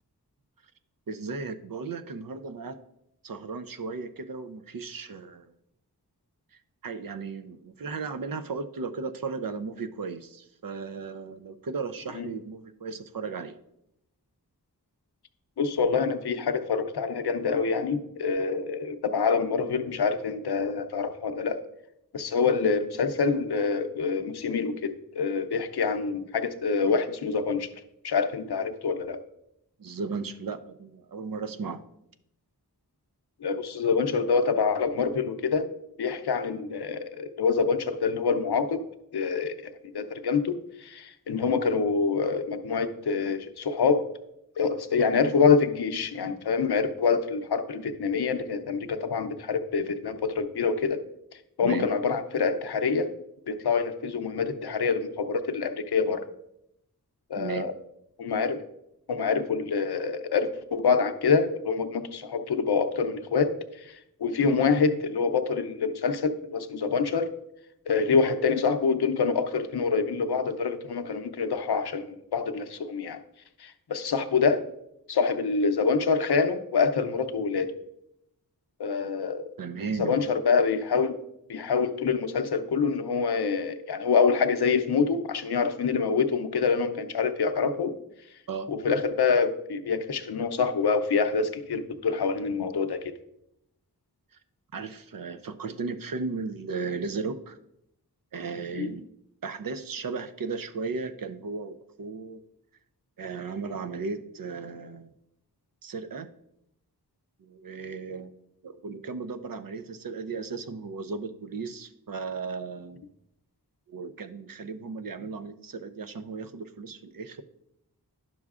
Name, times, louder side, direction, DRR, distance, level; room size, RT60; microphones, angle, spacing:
voice 1, 1.1-2.8 3.2-5.5 6.8-13.6 29.8-31.8 51.6-51.9 57.4-57.7 79.6-80.2 88.5-88.7 94.7-97.6 98.3-99.1 99.4-102.4 103.2-105.1 105.8-106.3 107.4-108.3 108.6-113.0 113.9-117.4, right 4 dB, 60° right, 10 dB, 0.6 m, -35 dB
voice 2, 15.6-21.6 22.1-27.7 28.0-29.2 33.4-35.7 36.0-38.8 39.1-44.1 44.6-51.0 51.6-53.1 53.5-56.3 57.3-57.7 58.2-58.6 59.1-63.6 64.2-67.3 67.9-73.2 73.6-74.6 75.1-77.7 78.8-79.5 80.0-81.2 81.5-87.9 88.7-93.1 98.8-98.9, left 5 dB, 90° left, 9 dB, 0.6 m, -26 dB
10.5 x 6.2 x 2.4 m, 0.80 s
wide cardioid pair, 55°, 38 cm